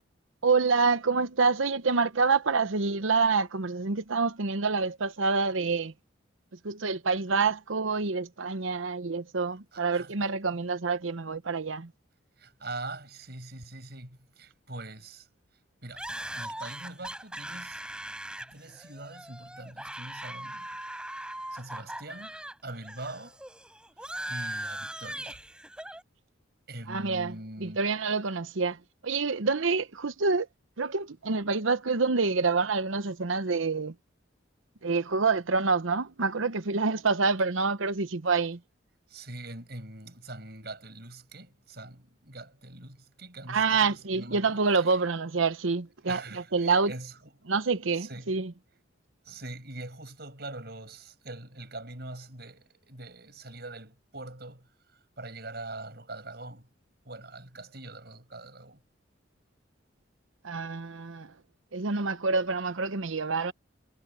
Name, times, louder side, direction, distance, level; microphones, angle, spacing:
voice 1, 0.4-5.9 6.6-11.9 26.9-30.5 30.8-33.9 34.8-38.6 43.5-46.9 47.5-48.5 60.4-61.3 61.7-63.5, right 4 dB, 85° right, 0.9 m, -27 dB
voice 2, 9.7-10.1 12.4-15.3 15.8-16.1 16.3-17.8 18.4-20.7 21.5-23.4 24.0-25.4 26.7-27.8 39.1-44.5 46.0-47.3 48.0-48.3 49.2-54.7 55.2-56.7 57.0-58.8, right 2 dB, 55° right, 7.6 m, -43 dB
sound 1, 16.0-22.5 22.8-26.0, right 1 dB, 5° right, 4.3 m, -40 dB
head